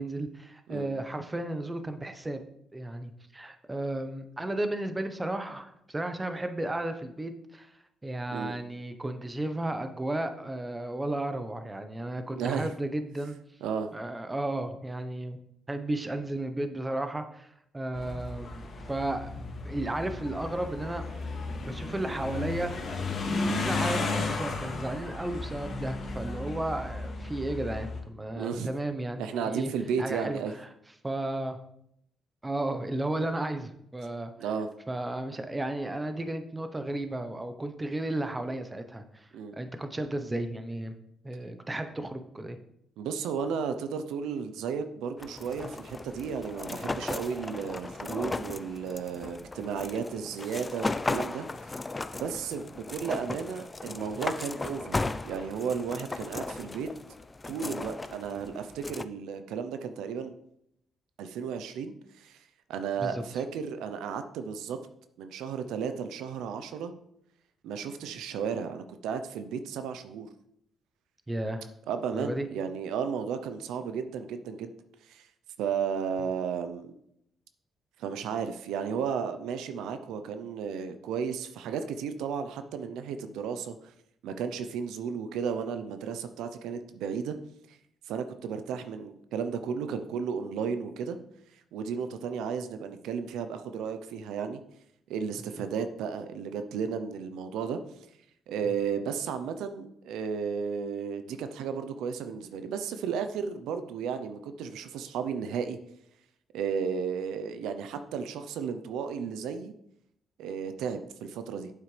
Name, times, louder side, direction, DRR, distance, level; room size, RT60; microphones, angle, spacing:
voice 1, 0.0-2.4 2.7-7.7 8.0-13.3 13.9-15.4 15.7-21.0 21.6-22.7 23.3-29.7 30.0-30.4 31.0-31.6 32.4-34.3 34.9-40.9 41.2-42.6 63.0-63.2 71.3-71.7 72.1-72.5, right 1 dB, 15° right, 8 dB, 0.9 m, -34 dB
voice 2, 12.3-12.7 13.6-13.9 28.3-28.7 29.2-30.5 34.4-34.7 39.3-39.6 43.0-51.5 52.1-56.9 57.5-60.3 61.2-64.8 65.2-66.9 67.6-70.3 71.9-74.7 75.1-75.3 75.6-76.9 78.0-83.9 84.2-87.4 87.7-87.8 88.1-91.2 91.7-94.6 95.1-97.8 98.5-105.8 106.5-109.7 110.4-111.8, right 6 dB, 85° right, 9 dB, 0.6 m, -34 dB
sound 1, 17.9-28.0, left 3 dB, 55° left, 2.2 m, -34 dB
sound 2, 45.2-59.0, left 3 dB, 20° left, 0.4 m, -36 dB
8.9 x 7.5 x 3.3 m, 0.75 s
cardioid pair, 90°, 0 cm